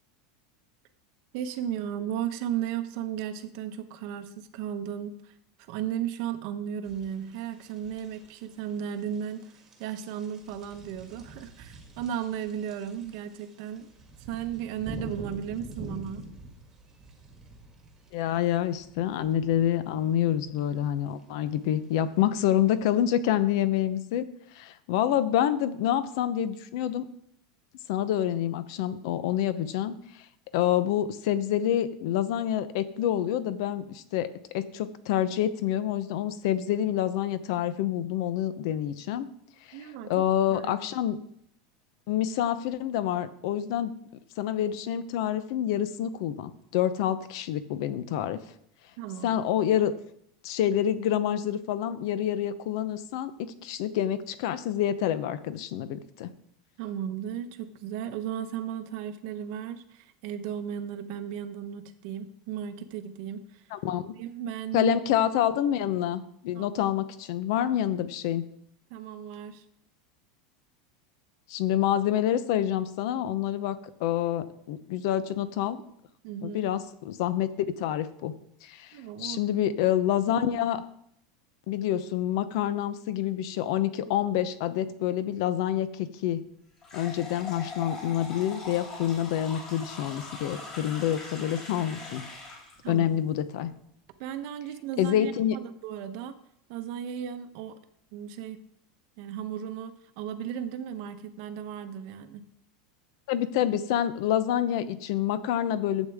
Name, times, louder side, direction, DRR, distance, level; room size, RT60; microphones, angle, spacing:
voice 1, 1.3-13.9 14.3-16.3 39.7-40.8 49.0-49.3 56.8-63.7 64.1-64.9 66.5-66.8 68.9-69.6 76.2-76.7 78.9-79.4 92.8-93.1 94.2-96.3 96.7-97.8 98.1-98.6 99.2-102.5, right 9 dB, 45° right, 9 dB, 0.8 m, -35 dB
sound 1, 6.8-23.0, right 2 dB, 10° right, 1.6 m, -47 dB
voice 2, 18.1-24.3 24.5-27.0 27.9-29.9 30.5-34.3 34.5-39.3 39.7-39.8 40.1-41.2 42.1-43.9 44.4-48.4 49.2-49.9 50.4-56.3 63.7-64.1 64.7-68.4 71.5-75.8 76.4-77.5 77.8-78.3 78.6-78.9 79.2-80.8 81.7-86.4 86.9-92.2 92.9-93.7 95.0-95.6 103.3-106.1, left 11 dB, 50° left, 14 dB, 0.7 m, -27 dB
sound 2, 86.8-92.7, left 3 dB, 25° left, 4.1 m, -42 dB
12.0 x 8.2 x 3.6 m, 0.71 s
supercardioid pair, 180°, 3 cm